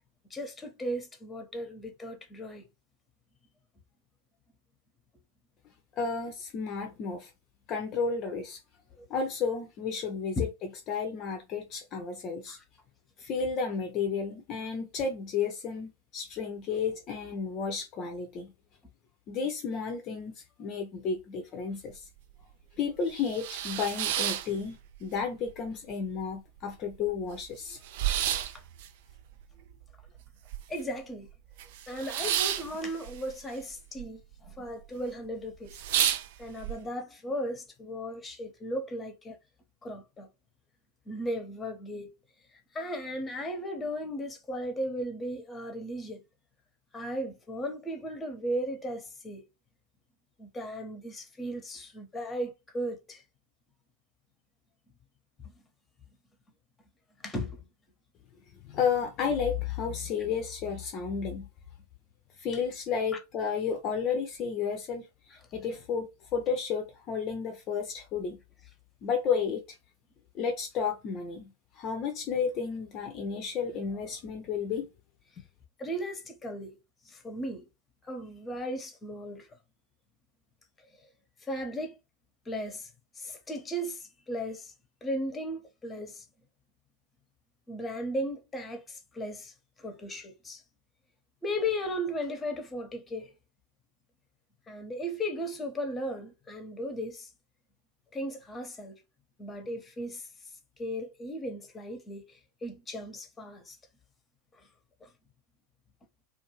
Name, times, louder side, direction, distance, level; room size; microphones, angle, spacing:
voice 1, 0.3-2.7 9.0-9.1 10.4-10.5 12.5-12.6 30.7-31.3 31.9-35.8 36.4-39.4 39.8-40.3 41.1-42.1 42.7-46.2 46.9-49.4 50.4-53.2 55.4-55.5 57.2-57.7 75.8-76.8 77.0-77.7 78.0-79.5 81.4-82.0 82.4-82.9 83.2-84.7 85.0-86.2 87.7-90.6 91.4-93.3 94.7-97.3 98.1-99.0 99.4-100.3 100.8-103.8 105.0-105.1, equal, 15° left, 0.9 m, -36 dB
voice 2, 6.0-7.3 7.7-8.6 9.1-10.5 10.9-12.6 13.2-18.5 19.3-22.0 22.8-27.8 58.6-61.5 62.4-68.4 69.0-69.6 70.3-74.9, left 6 dB, 40° left, 0.6 m, -32 dB
sound 1, 21.9-22.0 22.4-22.5 23.0-25.2 25.5-26.2 26.6-26.7 26.8-31.0 31.3-34.1 34.3-34.9 35.3-35.4 35.7-36.7, right 11 dB, 55° right, 0.4 m, -32 dB
2.6 x 2.5 x 3.0 m
figure-of-eight pair, 90°, 0 cm